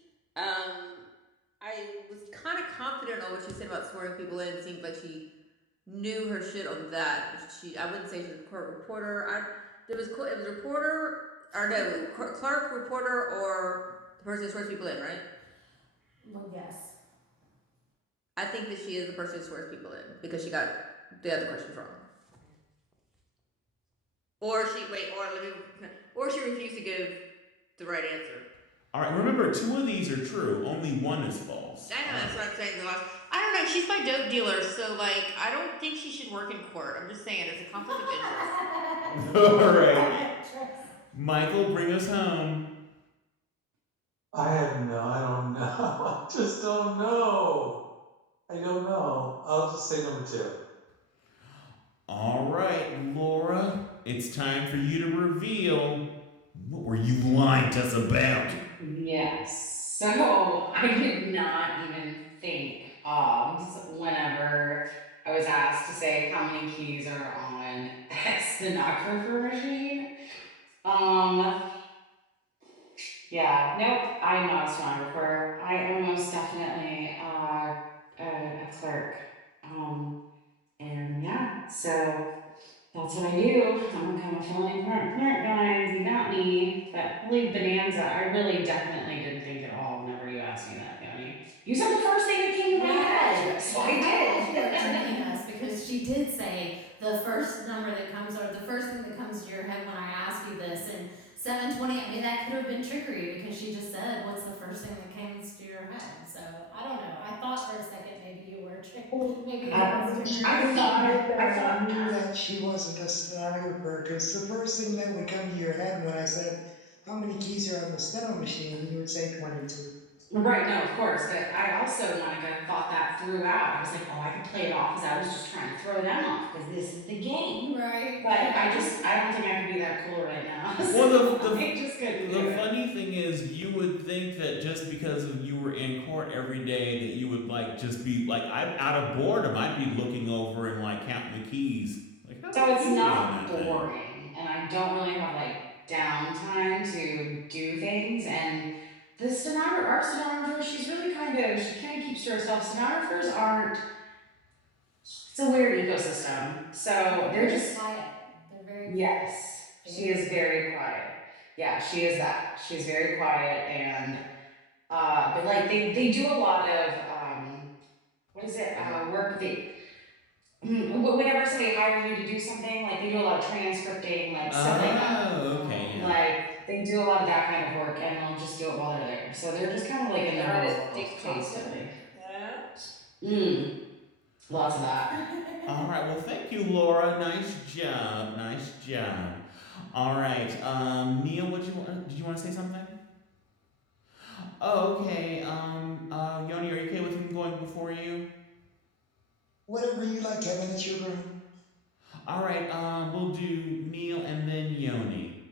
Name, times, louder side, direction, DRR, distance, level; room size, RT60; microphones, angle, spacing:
voice 1, 0.4-1.0 1.6-5.2 5.9-9.5 9.9-11.2 11.5-13.8 14.2-15.2 18.4-20.7 21.2-22.0 22.4-22.6 24.4-27.1 27.8-28.4 31.9-38.4 180.4-181.8 182.1-182.7, right 1 dB, ahead, -2 dB, 0.5 m, -33 dB
voice 2, 16.2-16.8 37.9-40.3 40.5-40.9 92.7-93.5 93.8-109.0 109.4-110.8 127.5-128.9 157.0-158.2 158.5-159.3 159.8-160.7 174.6-175.1 175.4-176.0 185.1-185.8, right 1 dB, 45° right, -4 dB, 1.3 m, -34 dB
voice 3, 28.9-32.3 39.1-40.2 41.1-42.6 51.4-51.7 52.1-53.8 54.1-56.0 56.5-58.5 130.9-131.6 132.2-142.0 142.2-143.8 168.7-168.9 174.5-176.1 185.7-192.8 194.2-198.2 202.1-205.3, left 4 dB, 55° left, 3 dB, 0.6 m, -28 dB
voice 4, 44.3-47.8 48.5-50.5, right 3 dB, 80° right, -4 dB, 0.6 m, -28 dB
voice 5, 58.8-65.0 65.2-70.4 70.8-71.8 73.0-77.7 78.2-79.2 79.6-80.1 80.8-82.2 82.6-91.3 91.7-95.0 109.6-109.9 110.4-112.1 120.3-127.5 128.2-131.0 131.4-132.6 142.5-153.8 155.0-157.8 158.9-164.4 164.9-167.6 168.3-170.0 170.6-175.2 175.9-176.4 176.7-182.0 182.8-182.9 183.2-183.7 184.5-185.2, right 2 dB, 25° right, -8 dB, 0.9 m, -28 dB
voice 6, 94.8-95.2 109.1-109.3 109.7-119.9 199.7-201.3, left 3 dB, 20° left, -2 dB, 1.0 m, -32 dB
3.9 x 2.1 x 2.9 m, 1.1 s
cardioid pair, 90°, 30 cm